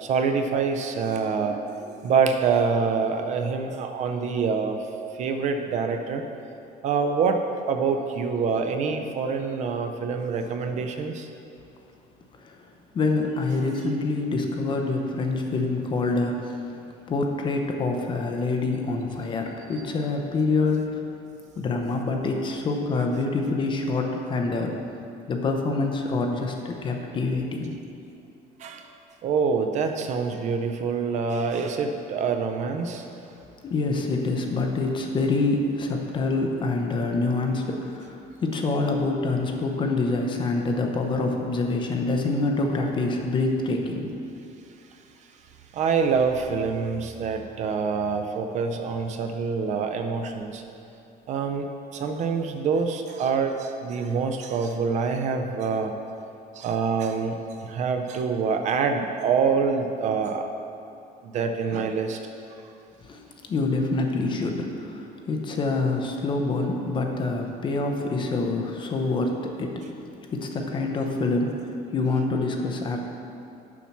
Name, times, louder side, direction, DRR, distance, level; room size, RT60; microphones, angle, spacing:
voice 1, 0.0-4.8 5.1-6.2 6.8-7.4 7.7-11.3 28.6-28.9 29.2-33.0 45.7-50.6 51.3-51.7 51.9-55.9 56.5-60.5 61.2-62.2, right 5 dB, 45° right, 5 dB, 0.5 m, -26 dB
voice 2, 12.9-16.7 17.1-21.0 21.6-24.8 25.3-27.8 33.6-44.1 63.0-69.9 70.3-73.0, left 3 dB, 30° left, 2 dB, 0.7 m, -26 dB
7.2 x 5.7 x 5.8 m, 2.7 s
cardioid pair, 175°, 18 cm